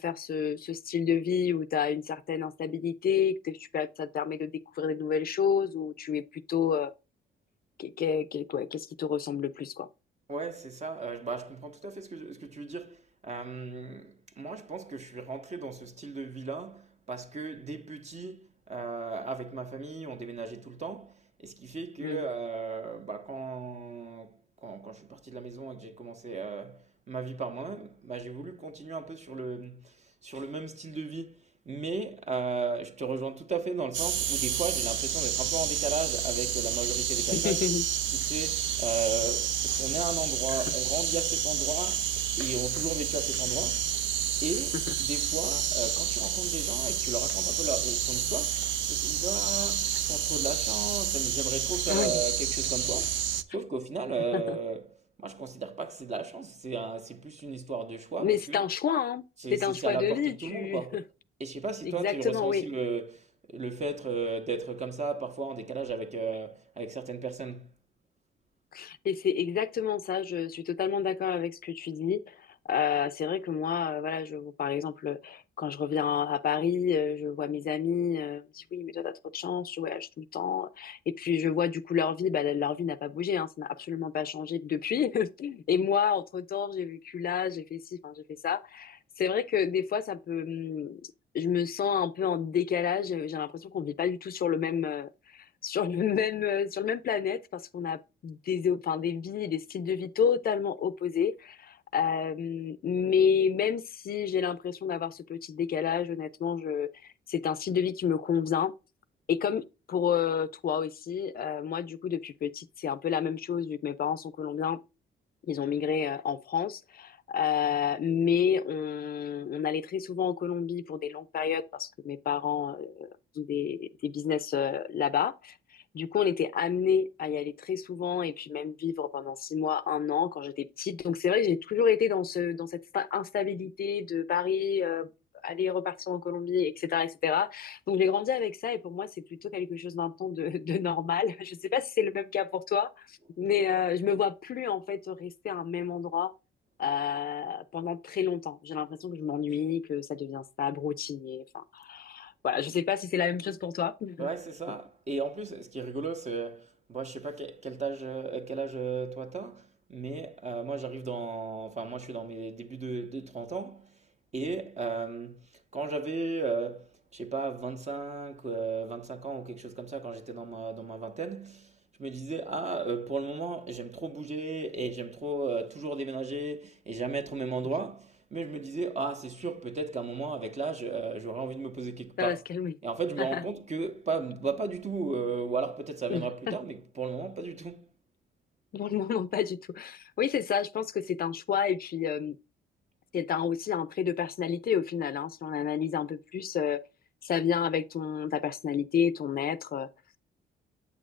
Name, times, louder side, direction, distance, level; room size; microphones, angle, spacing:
voice 1, 0.0-6.9 7.8-9.9 22.0-22.2 37.3-37.8 40.5-40.7 51.9-52.1 54.3-54.4 58.2-59.2 59.5-61.0 61.8-62.6 68.7-108.7 109.3-114.8 115.5-123.1 123.4-135.1 135.4-139.1 139.4-146.3 146.8-154.3 182.2-182.7 183.2-183.4 186.1-186.6 188.7-192.4 193.1-196.8 197.2-199.9, left 8 dB, 50° left, 0.5 m, -30 dB
voice 2, 10.3-37.7 38.1-42.1 42.4-44.1 44.4-54.9 55.2-58.6 59.4-61.0 61.4-67.7 154.2-164.0 164.3-182.4 182.8-187.8, right 4 dB, 35° right, 1.2 m, -35 dB
sound 1, 33.9-53.4, right 10 dB, 70° right, 0.6 m, -29 dB
8.3 x 6.3 x 2.4 m
cardioid pair, 90°, 20 cm